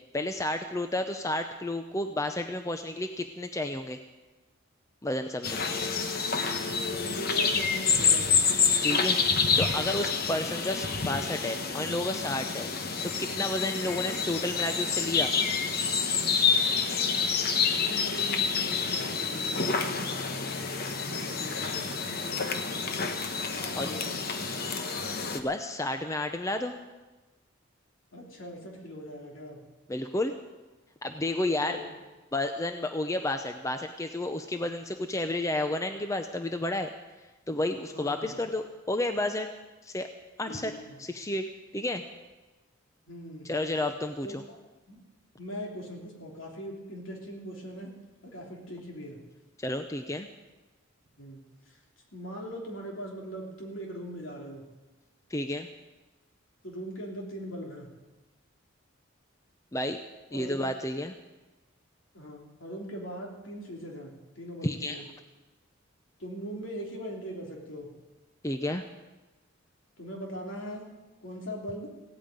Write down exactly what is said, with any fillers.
पहले साठ क्लू था, तो साठ क्लू को बासठ में पहुंचने के लिए कितने चाहिए होंगे वजन सब में, ठीक है। तो अगर उस पर्सन का बासठ है और इन लोगों का साठ है, तो कितना वजन इन लोगों ने टोटल मिला के उससे लिया? और तो बस साठ में आठ मिला दो, अच्छा अड़सठ किलो हो जाएगा क्या? बिल्कुल। अब देखो यार, वजन हो गया बासठ, बासठ कैसे हुआ? उसके वजन से कुछ एवरेज आया होगा ना इनके पास, तभी तो बढ़ा है। तो वही उसको वापस कर दो, हो गया बासठ से अड़सठ, सिक्सटी एट, ठीक है। चलो चलो अब तुम पूछो। मैं क्वेश्चन पूछता हूँ, काफी इंटरेस्टिंग क्वेश्चन है और काफी ट्रिकी भी है। चलो ठीक है। मान लो तुम्हारे पास मतलब तुम एक रूम में जा रहे हो, ठीक है। तो रूम के अंदर तीन बल्ब है भाई, ये तो बात सही है। हाँ, और रूम के बाहर तीन स्विचेस हैं, तीनों ठीक है। तुम रूम में एक ही बार एंट्री कर सकते हो, ठीक है। तुम्हें बताना है कौन सा बल्ब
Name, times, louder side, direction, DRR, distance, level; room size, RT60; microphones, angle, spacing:
voice 1, 0.1-4.0 5.0-5.6 8.8-9.2 9.6-12.7 13.0-15.3 23.8-23.9 25.3-26.7 29.9-30.3 31.0-31.8 32.3-36.9 37.5-39.5 39.8-40.1 40.4-40.7 41.0-41.5 41.7-42.0 43.4-44.4 49.6-50.3 55.3-55.7 59.7-60.0 60.3-61.1 64.6-65.0 68.4-68.8, left 1 dB, 15° left, 7 dB, 0.6 m, -31 dB
sound 1, 5.4-25.4, left 5 dB, 45° left, 1.1 m, -28 dB
voice 2, 6.9-8.6 10.2-10.4 17.8-20.6 21.0-23.1 23.6-24.2 28.1-29.6 31.5-31.9 37.9-38.4 40.5-41.0 43.1-43.5 44.2-44.6 44.9-45.0 45.4-47.9 48.2-49.2 51.2-51.4 51.7-51.8 52.1-54.6 56.6-57.9 60.3-60.6 62.1-65.1 66.2-67.9 70.0-70.8 71.2-71.9, equal, 65° left, 0 dB, 3.3 m, -41 dB
16.5 x 9.0 x 9.0 m, 1.2 s
head